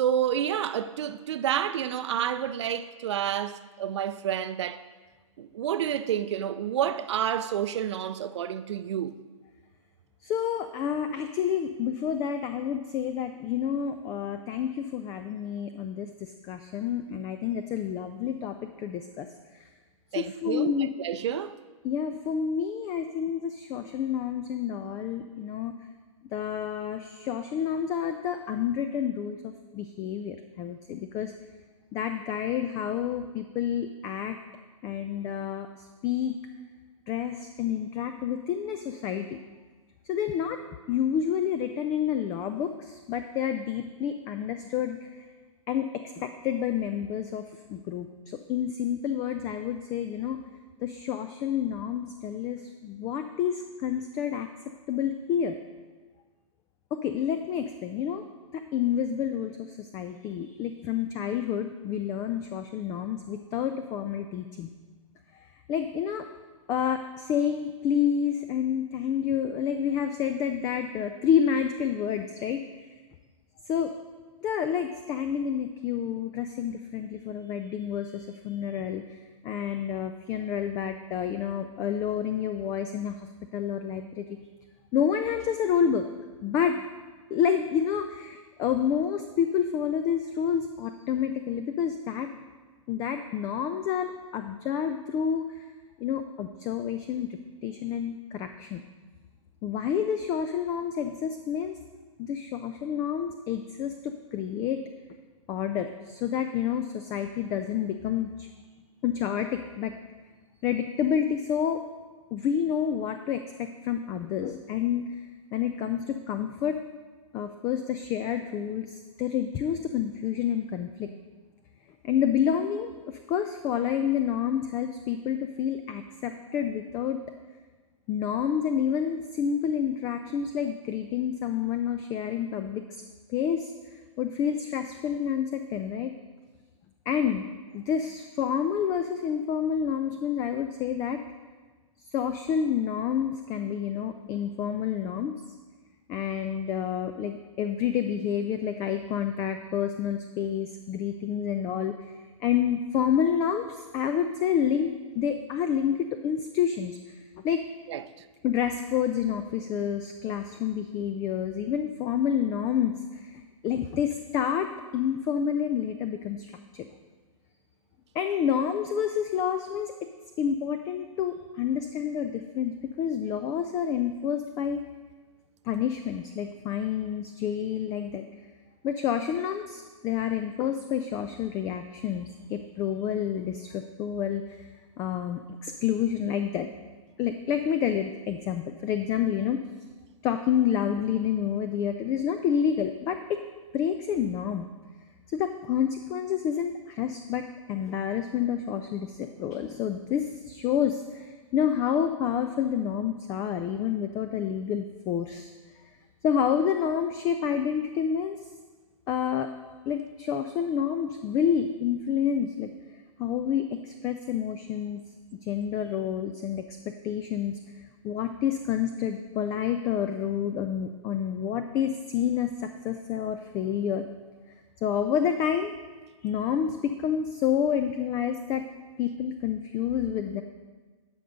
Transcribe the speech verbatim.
So yeah, uh, to to that, you know, I would like to ask uh, my friend that what do you think? You know, what are social norms according to you? So, uh, actually, before that, I would say that, you know, uh, thank you for having me on this discussion. And I think it's a lovely topic to discuss. So, Thank for you. My me, pleasure. yeah, for me, I think the social norms and all, you know, the social norms are the unwritten rules of behavior, I would say, because that guide how people act and uh, speak, dress, and interact within a society. So they're not usually written in the law books, but they are deeply understood and expected by members of group. So in simple words, I would say, you know, the social norms tell us what is considered acceptable here. Okay, let me explain. You know, the invisible rules of society, like from childhood, we learn social norms without formal teaching. Like, you know, uh, saying please and thank you. Like we have said that that uh, three magical words, right? So the like standing in a queue, dressing differently for a wedding versus a funeral, and uh, funeral, but uh, you know, uh, lowering your voice in a hospital or library. No one has as a rule book, but like you know, uh, most people follow these rules automatically because that that norms are observed through you know observation, repetition, and correction. Why the social norms exist means the social norms exist to create order so that you know society doesn't become ch- chaotic but predictability, so we know what to expect from others. And when it comes to comfort, of course the shared rules they reduce the confusion and conflict. And the belonging, of course, following the norms helps people to feel accepted without norms, and even simple interactions like greeting someone or sharing public space would feel stressful and uncertain, right? And this formal versus informal norms means I would say that social norms can be, you know, informal norms and uh, like everyday behavior like eye contact, personal space, greetings, and all. And formal norms, I would say, link they are linked to institutions like Right. dress codes in offices, classroom behaviors, even formal norms. Like they start informally and later become structured. And norms versus laws means it's important to understand the difference because laws are enforced by punishments like fines, jail, like that. But social norms, they are enforced by social reactions, approval, disapproval, um, exclusion, like that. Like, let me tell you an example. For example, you know, talking loudly in a movie theater is not illegal, but it breaks a norm. So the consequences isn't arrest but embarrassment or social disapproval. So this shows you know how powerful the norms are even without a legal force. So how the norms shape identity means uh, like social norms will influence like how we express emotions, gender roles and expectations, what is considered polite or rude, on, on what is seen as success or failure. So over the time, norms become so internalized that people confuse with them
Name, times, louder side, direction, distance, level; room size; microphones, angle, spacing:
voice 1, 0.0-4.8 5.4-9.2 20.1-21.5 157.9-158.0, right 10 dB, 55° right, 0.5 m, -29 dB
voice 2, 10.2-19.3 20.1-20.9 21.8-25.7 26.3-31.3 31.9-34.4 34.8-35.7 36.0-36.4 37.1-39.4 40.1-40.6 40.9-45.2 45.7-45.9 46.2-47.4 47.7-50.4 50.8-54.5 54.9-55.6 56.9-58.2 58.5-64.7 65.7-66.2 66.7-72.6 73.7-73.9 74.4-83.3 83.5-84.2 84.9-86.0 86.4-86.8 87.3-92.3 92.9-95.5 96.0-98.8 99.6-101.8 102.2-104.8 105.5-108.5 109.0-109.9 110.6-111.8 112.3-115.2 115.5-116.8 117.3-121.1 122.0-127.2 128.1-132.8 133.3-133.7 134.2-136.1 137.1-137.4 137.7-141.2 142.1-145.4 146.1-152.1 152.4-157.2 157.4-157.6 158.4-164.7 164.9-166.9 168.1-169.9 170.4-174.8 175.7-178.2 178.8-184.7 185.0-186.7 187.2-189.6 190.2-193.4 193.7-194.7 195.3-205.5 206.2-208.4 209.1-209.5 209.9-212.7 213.2-215.0 215.4-216.6 217.0-217.6 218.0-224.1 224.8-225.7 226.2-228.6 229.0-230.4, left 8 dB, 20° left, 0.3 m, -29 dB
12.0 x 5.4 x 5.1 m
figure-of-eight pair, 120°, 18 cm